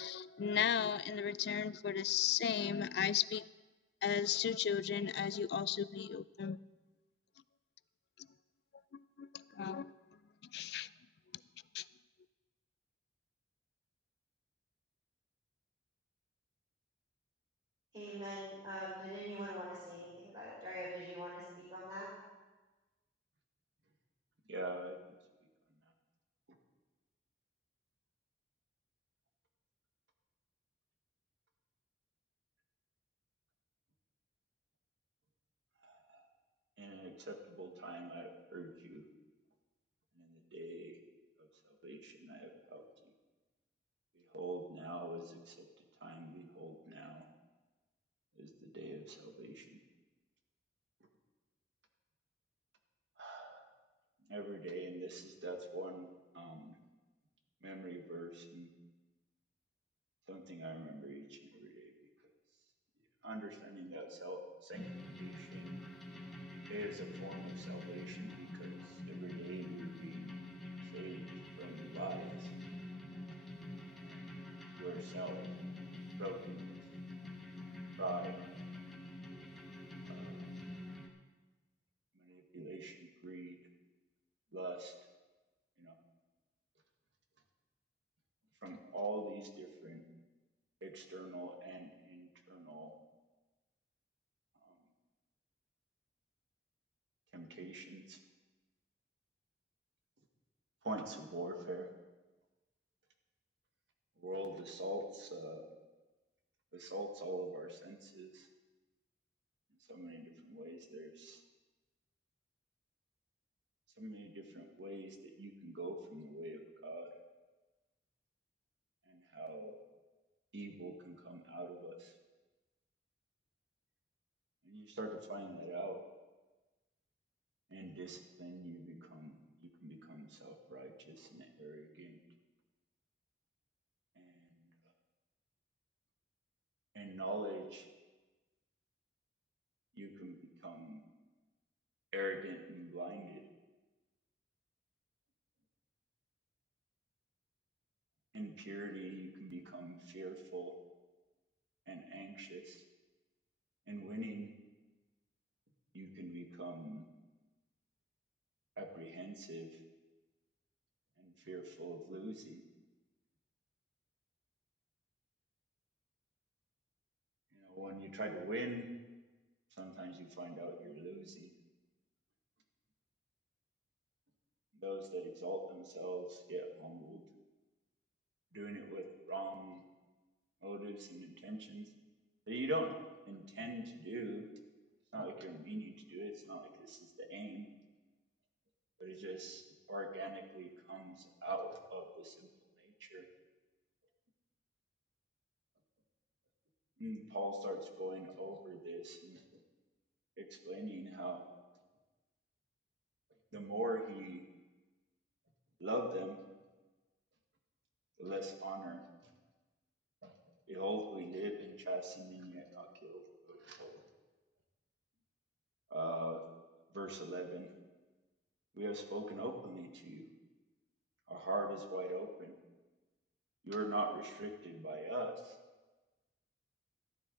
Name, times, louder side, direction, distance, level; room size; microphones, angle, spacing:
voice 1, 0.0-3.5 4.0-6.6 8.9-9.9 10.5-10.9 11.7-11.8, left 8 dB, 60° left, 0.3 m, -35 dB
voice 2, 17.9-22.1, equal, 30° right, 4.5 m, -45 dB
voice 3, 24.5-25.0 35.8-36.3 36.8-39.0 40.1-41.0 41.4-42.8 44.3-45.6 46.0-47.2 48.4-49.6 53.2-53.6 54.3-56.1 56.3-56.7 57.6-58.7 60.3-61.9 63.2-64.8 65.2-65.8 66.7-70.3 70.9-71.2 71.6-72.5 73.9-74.2 74.8-75.4 76.2-76.7 78.0-78.3 80.1-80.4 82.2-83.6 84.5-84.9 85.8-85.9 88.6-90.0 90.8-92.9 94.6-94.7 97.3-98.2 100.8-101.9 104.2-105.6 106.7-108.5 109.9-111.4 114.0-117.1 119.1-119.8 120.5-122.1 124.6-126.0 127.7-132.2 134.2-134.6 136.9-137.8 139.9-141.0 142.1-143.4 148.3-150.7 151.9-152.8 153.9-154.5 155.9-157.0 158.8-159.7 161.2-162.6 167.5-168.9 169.8-171.5 174.7-177.2 178.5-179.8 180.6-181.8 182.5-183.0 183.3-184.4 185.1-187.7 189.0-192.5 192.8-193.2 197.0-199.4 200.4-201.4 203.5-204.4 205.8-206.4 208.2-209.0 210.2-210.3 210.7-213.9 215.9-216.4 216.9-217.7 218.7-220.2 221.3-222.5 223.6-225.6, right 1 dB, 85° right, 1.6 m, -44 dB
sound 1, 64.7-81.1, left 1 dB, ahead, 1.5 m, -48 dB
14.5 x 13.5 x 3.9 m
head